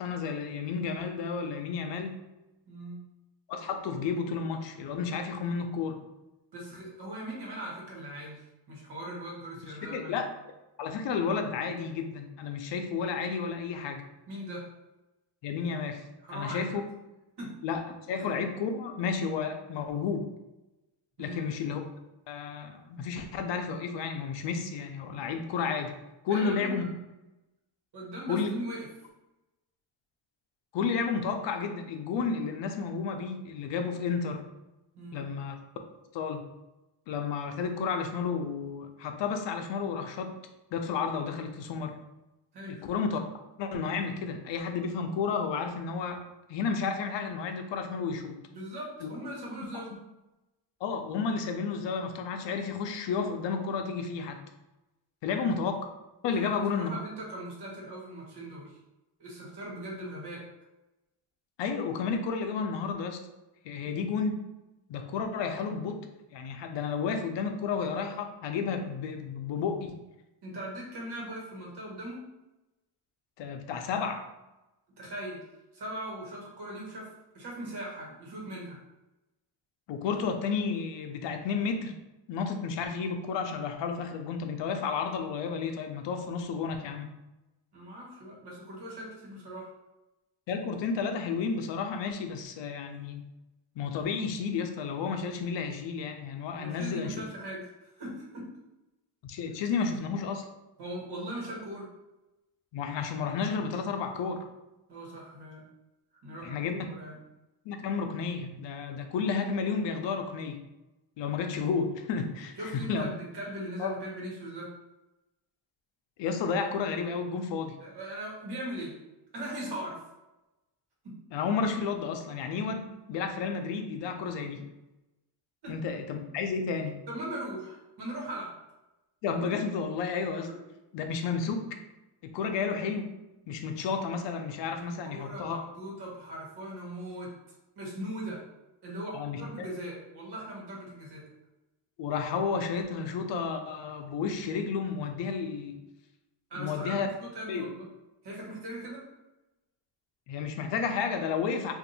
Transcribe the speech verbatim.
انا زي يمين جمال ده ولا يمين يامال. مم. الواد حطه في جيبه طول الماتش، الواد مش عارف ياخد منه الكوره. بس هو يمين جمال على فكرة اللي عادي، مش حوار الواد مش جارسيا ده فكره، ولا. لا. على فكره الولد عادي جدا، انا مش شايفه ولا عادي ولا اي حاجه. مين ده؟ يمين يامال. حرام انا شايفه. عليك. لا، انا شايفه لعيب كوره ماشي، هو موهوب. لكن مم. مش اللي هو آه مفيش حد عارف يوقفه يعني، ما هو مش ميسي يعني، هو لعيب كوره عادي. ده يا كل لعبه م- عم قدام كل برشلونة وقف. كل لعبه متوقع جدا. الجون اللي الناس موهومه بيه اللي جابه في انتر مم. لما ابطال، لما خد الكرة على شماله وحطها بس على شماله وراح شاط، جت في العارضة ودخلت في سومر. ايوه. الكرة متوقعة انه هيعمل كده، اي حد بيفهم كورة هو عارف ان هو هنا مش عارف يعمل حاجة غير انه يعدل الكرة على شماله ويشوط. بالظبط، و- هم اللي سابوا له الزاوية. اه، وهم اللي سايبين له الزاوية مفتوحة، ما حدش عارف يخش يقف قدام الكرة تيجي فيه حتى. فلعبه مم. متوقع. الكرة اللي جابها بصراحة جون بصراحة النهارده. الانتر كان مستهتر قوي في الماتشين دول، استهتار بجد بغباء. ايوه، وكمان الكرة اللي جابها النهارده يا اسطى، هي هي دي جون. ده الكرة رايحة له ببطء يعني، حد انا لو واقف قدام الكرة وهي رايحة هجيبها ب- ب- ببقي. انت عديت كام لاعب واقف في المنطقة قدامه؟ بتاع سبعة. تخيل سبعة، وشاط الكرة دي وشاف شاف مساحة يشوط منها. وكورتوا التاني بتاع اتنين متر ناطط مش عارف يجيب الكرة عشان رايحه له في اخر الجون. طب انت واقف على العارضه القريبه ليه؟ طيب ما تقف في نص جونك يا عم. انا ما اعرفش بقى، بس كورتوا شال كتير بصراحة. شال كورتين ثلاثه حلوين بصراحه ماشي، بس يعني ما هو طبيعي يشيل يا اسطى. لو هو ما شالش مين اللي هيشيل يعني؟ هنو... هننزل وتشيزني ما انشيلوتي. شالش حاجة. تش- تشيزني ما شفناهوش اصلا. هو والله ما شال كورة. ما احنا عشان ما رحناش غير بثلاث اربع كور. اه صح فعلا، احنا رحنا احنا جبنا بكورة يعني. جبنا كام ركنيه؟ ده ده كل هجمه ليهم بياخدوها ركنيه لو ما جاتش جول. شفت انت لو ابن الكلب اللي نزل مكان فينيسيوس ده؟ يا اسطى ضيع كوره غريبه قوي، الجون فاضي. انا بيعمل ايه؟ انا عايز اعرف. انا اول مره اشوف الواد ده اصلا، يعني ايه واد بيلعب في ريال مدريد يضيع كوره زي دي؟ انت طب عايز ايه تاني؟ طب ما نروح ما نروح العب. طب بجد والله ايوه يا اسطى. ده مش ممسوك، الكوره جايه له حلو، مش متشاطه مثلا، مش عارف مثلا كورة يحطها. محطوطة بحرفانة موت مسنودة، اللي هو انا مش ضربة فاهم. جزاء، والله احلى من ضربة الجزاء. وراح هو شايطها شوطه بوش رجله موديها ال... انا مستغرب موديها. الشوط يا ابني والله، هي كانت محتاجة كده. هي مش محتاجه حاجه، ده لو وقف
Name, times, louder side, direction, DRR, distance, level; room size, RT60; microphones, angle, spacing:
voice 1, 0.0-2.2 3.5-6.0 9.6-10.3 10.8-14.0 15.4-16.0 16.3-16.8 17.6-20.3 21.2-21.8 22.3-25.9 26.2-26.9 28.3-28.5 30.7-34.4 35.1-35.5 36.1-36.4 37.1-40.3 40.7-41.9 42.7-43.2 43.6-46.2 46.5-48.4 49.0-49.1 49.7-49.8 50.8-54.4 55.2-55.9 56.2-57.0 61.6-63.2 63.6-64.4 64.9-66.0 66.3-69.9 73.4-74.3 79.9-82.0 82.3-87.1 90.5-93.2 93.8-97.2 99.2-100.5 102.7-104.5 106.4-106.8 107.7-110.6 111.2-113.1 113.8-113.9 116.2-117.8 121.3-124.6 125.7-126.9 129.2-130.5 130.9-131.7 132.2-133.1 133.5-135.6 139.1-139.7 142.0-145.8 146.5-147.1 147.5-147.7 150.3-151.7, left 5 dB, 70° left, 5 dB, 0.6 m, -32 dB
voice 2, 2.7-3.1 6.5-10.2 14.3-14.6 16.2-16.7 17.4-17.6 18.2-18.3 21.2-21.5 26.3-26.9 27.9-28.9 34.9-35.2 42.5-42.9 48.5-49.9 55.3-55.5 56.4-58.8 59.2-60.5 63.8-64.0 70.4-72.2 75.0-75.4 75.7-78.8 87.7-89.7 96.6-98.5 100.8-101.9 104.9-105.6 106.2-106.6 107.0-107.2 112.6-114.7 117.8-119.0 119.3-120.0 121.0-121.2 125.6-125.8 127.1-128.5 134.7-137.3 137.8-138.5 138.8-141.3 146.5-147.8 148.2-149.0, right 1 dB, 60° right, -3 dB, 1.4 m, -40 dB
2.6 x 2.6 x 4.0 m, 0.98 s
cardioid pair, 125°, 46 cm